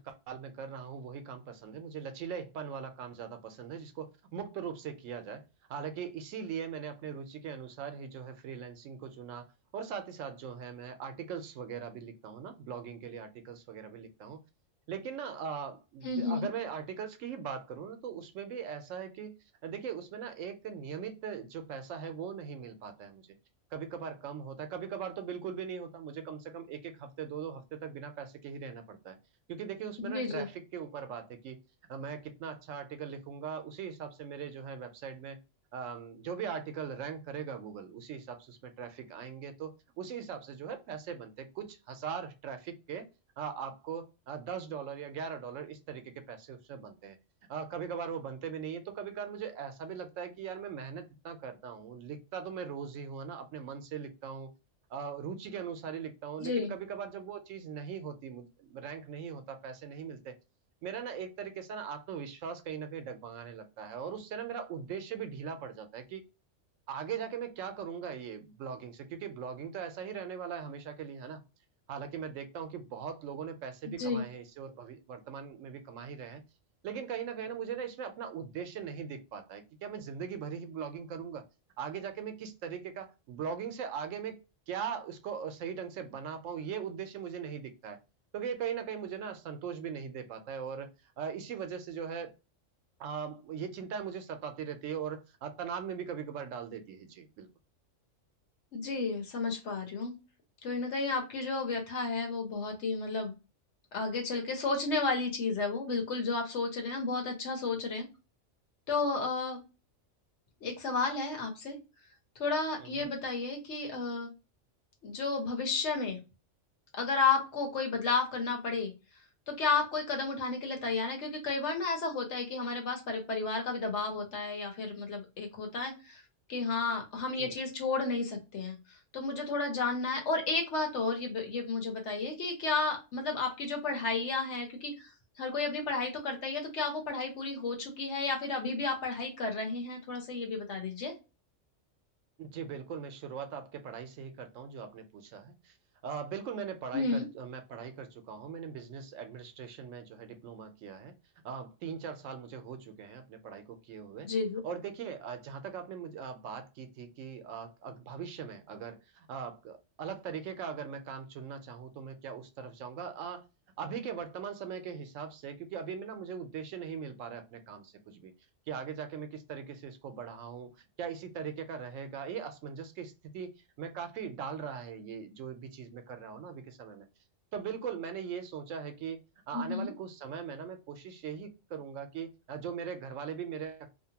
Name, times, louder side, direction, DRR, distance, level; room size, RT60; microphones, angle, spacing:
voice 1, 0.0-5.4 5.7-14.4 14.9-19.3 19.6-23.3 23.7-29.2 29.5-31.6 31.9-35.4 35.7-43.1 43.4-47.2 47.5-54.5 54.9-60.4 60.8-66.2 66.9-71.4 71.9-76.4 76.8-81.4 81.8-84.4 84.7-88.0 88.3-90.9 91.2-92.3 93.0-97.5 112.8-113.1 127.4-127.5 142.4-145.7 146.0-151.1 151.4-154.3 154.6-163.5 163.8-168.3 168.7-170.7 171.0-173.5 173.8-177.0 177.5-179.2 179.5-183.9, right 7 dB, 80° right, 8 dB, 0.9 m, -40 dB
voice 2, 16.0-16.5 30.0-30.5 56.4-56.7 73.8-74.2 98.7-100.1 100.6-103.3 103.9-108.1 108.9-109.6 110.6-111.7 112.4-114.3 115.0-116.2 116.9-118.9 119.5-126.2 126.5-128.8 129.1-135.1 135.4-141.1 146.9-147.2 154.2-154.6 179.5-179.9, left 3 dB, 65° left, 2 dB, 1.1 m, -32 dB
2.8 x 2.1 x 2.7 m, 0.28 s
omnidirectional pair, 1.3 m